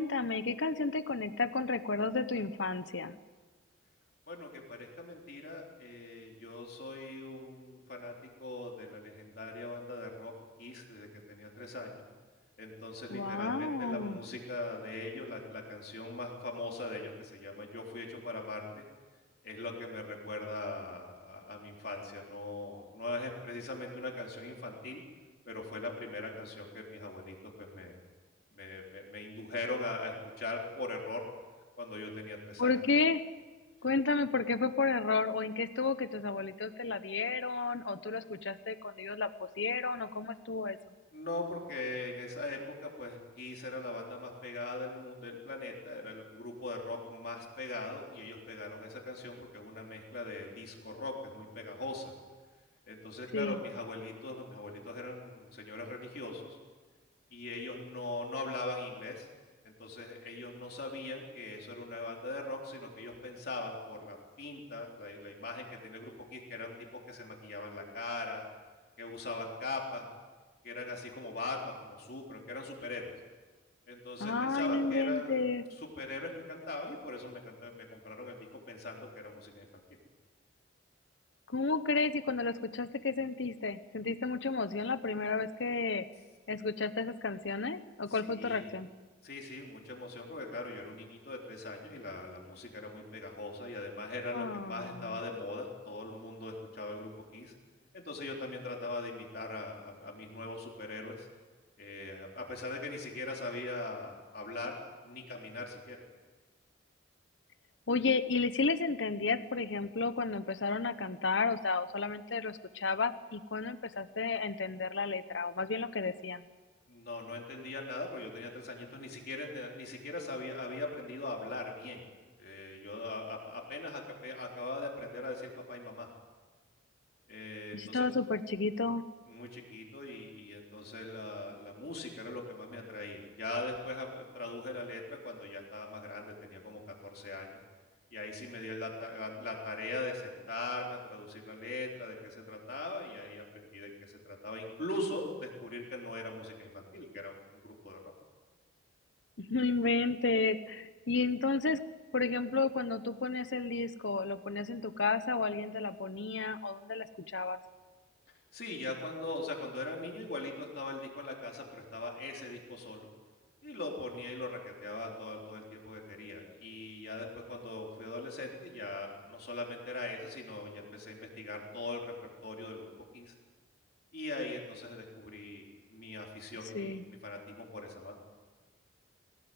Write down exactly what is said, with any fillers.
Cuéntame, ¿qué canción te conecta con recuerdos de tu infancia? Bueno, que parezca mentira, eh, yo soy un fanático de la legendaria banda de rock Kiss desde que tenía tres años. Entonces, literalmente la Guau. música de ellos, la, la canción más famosa de ellos que se llama Yo fui hecho para amarte, es lo que me recuerda a, a mi infancia. No, no es precisamente una canción infantil, pero fue la primera canción que mis abuelitos pues, me, me, me- me indujeron a a escuchar por error cuando yo tenía tres ¿Por años. qué? Cuéntame, ¿por qué fue por error? ¿O en qué estuvo que tus abuelitos te la dieron? ¿O tú la escuchaste cuando ellos la pusieron? ¿O cómo estuvo eso? No, porque en esa época, pues, Kiss era la banda más pegada del mundo, del planeta, era el grupo de rock más pegado y ellos pegaron esa canción porque es una mezcla de disco rock, es muy pegajosa. Entonces, claro, mis Sí. abuelitos, mis abuelitos eran señores religiosos y ellos no, no hablaban inglés. Entonces, ellos no sabían que eso era una banda de rock, sino que ellos pensaban por la pinta, la, la imagen que tenía el grupo Kiss, que eran tipos que se maquillaban la cara, que usaban capas, que eran así como Batman, como Superman, que eran superhéroes. Entonces Ay, no pensaban que eran inventes. superhéroes que cantaban y por eso me, canta- me compraron el disco pensando que era música infantil. ¿Cómo crees? Y cuando lo escuchaste, ¿qué sentiste? ¿Sentiste mucha emoción la primera vez que escuchaste esas canciones? ¿O cuál fue tu reacción? Sí, sí, sí, mucha emoción porque claro, yo era un niñito de tres años y la, la música era muy pegajosa y además era lo que más estaba de Ah. moda, todo el mundo escuchaba el grupo Kiss. Entonces yo también trataba de imitar a, a- a mis nuevos superhéroes, eh, a pesar de que ni siquiera sabía hablar ni caminar siquiera. Oye, ¿y le sí les entendías, por ejemplo, cuando empezaron a cantar, o sea, o solamente lo escuchabas, y cuándo empezaste a entender la letra, o más bien lo que decían? No, no entendía nada, porque yo tenía tres añitos, ni siquiera, ente- ni siquiera sabía, había aprendido a hablar bien. Eh, yo a- a- apenas acabe- acababa de aprender a decir papá y mamá. Eh, Yo entonces, estaba súper chiquito. muy chiquito y, y entonces la, la música era lo que más me atraía. Ya después ap- traduje la letra cuando ya estaba más grande, tenía como catorce años. Y ahí sí me dio la, ta- la- la tarea de sentarme, a traducir la letra, de qué se trataba, y ahí aprendí de qué se trataba. Incluso descubrir que no era música infantil, que era un grupo de rock. No inventes. Y entonces, por ejemplo, cuando tú ponías el disco, ¿lo ponías en tu casa o alguien te la ponía, o dónde la escuchabas? Sí, ya cuando, o sea, cuando era niño igualito estaba el disco en la casa, pero estaba ese disco solo. Y lo ponía y lo raqueteaba todo, todo el tiempo que quería. Y ya después cuando fui adolescente, ya no solamente era ese, sino ya empecé a investigar todo el repertorio del grupo Kiss. Y ahí entonces descubrí mi afición y mi, mi Sí. fanatismo por esa banda.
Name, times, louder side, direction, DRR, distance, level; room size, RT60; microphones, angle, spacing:
voice 1, 0.0-3.1 13.1-14.2 32.6-33.2 33.8-39.3 39.6-40.8 53.3-53.6 74.2-75.6 81.5-86.0 86.5-88.9 94.3-95.2 107.9-116.4 127.7-129.0 149.4-151.8 152.1-157.6 176.7-177.0, left 4 dB, 80° left, 13 dB, 1.0 m, -32 dB
voice 2, 4.3-8.1 8.4-10.3 10.6-12.0 12.6-18.9 19.4-25.0 25.5-28.0 28.5-31.2 31.8-32.7 41.1-52.1 52.9-56.6 57.3-59.3 59.6-66.7 67.1-68.4 69.0-70.1 70.6-73.1 73.9-75.4 75.8-79.8 88.1-88.6 89.2-97.5 97.9-101.3 101.8-104.8 105.0-106.0 116.9-122.0 122.4-126.1 127.3-128.1 129.3-136.8 137.1-137.6 138.1-148.0 158.5-163.1 163.6-172.1 172.4-173.3 174.1-178.2, left 2 dB, 55° left, 0 dB, 3.9 m, -41 dB
22.0 x 17.5 x 7.9 m, 1.3 s
head